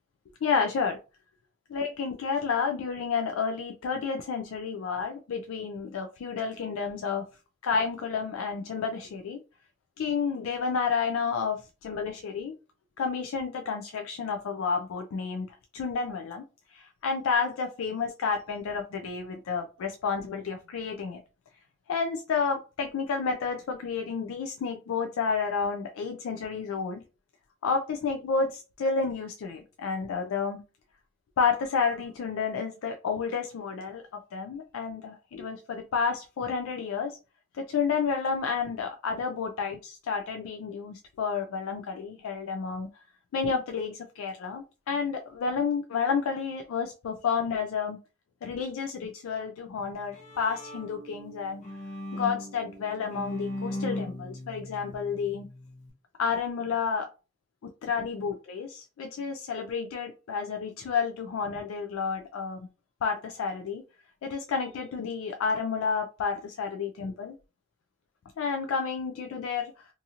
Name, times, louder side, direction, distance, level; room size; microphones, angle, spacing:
voice 1, 0.4-1.0 1.7-7.3 7.6-9.4 10.0-12.5 13.0-16.4 16.7-21.2 21.9-27.0 27.6-30.6 31.4-37.2 37.5-42.9 43.3-48.0 48.4-51.6 52.1-55.5 56.2-57.1 57.6-62.6 63.0-63.8 64.2-67.4 68.4-69.9, left 5 dB, 75° left, 0.3 m, -30 dB
Bowed string instrument, 49.8-55.9, left 1 dB, 35° left, 0.7 m, -38 dB
2.7 x 2.6 x 2.4 m
head